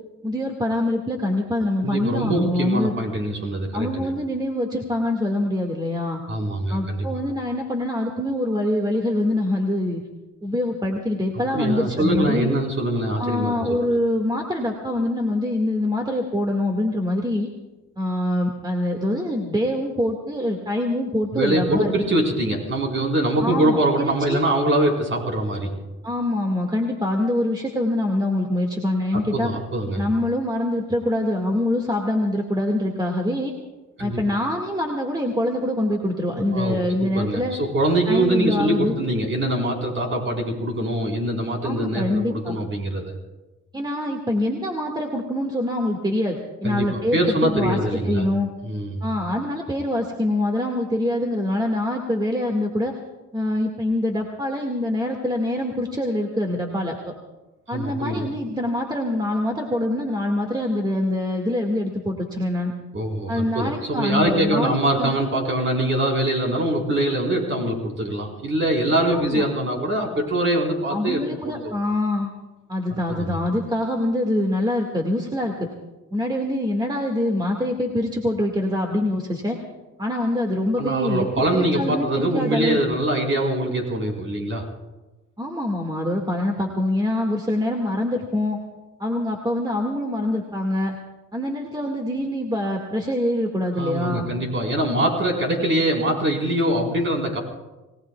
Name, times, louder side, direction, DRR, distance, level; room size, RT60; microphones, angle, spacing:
voice 1, 0.2-2.9 3.7-6.2 6.7-10.0 10.4-12.5 13.2-17.5 18.0-21.9 23.4-24.4 26.0-29.5 30.0-33.5 34.0-37.6 38.1-38.9 41.6-42.6 43.7-48.5 49.0-53.0 53.3-57.2 57.7-62.7 63.3-65.2 69.1-69.5 70.9-72.3 72.7-75.7 76.1-79.6 80.0-81.3 81.5-82.8 85.4-88.6 89.0-90.9 91.3-94.3, left 1 dB, 15° right, 2 dB, 2.0 m, -24 dB
voice 2, 1.8-4.1 6.3-7.1 11.3-13.8 21.3-25.8 29.1-30.1 34.0-34.2 36.5-43.1 46.6-48.2 48.6-49.0 57.7-58.3 62.9-71.7 72.9-73.4 80.8-84.7 93.8-97.4, right 1 dB, 40° right, 1 dB, 4.3 m, -23 dB
27.5 x 18.5 x 2.4 m, 1.1 s
cardioid pair, 90°, 30 cm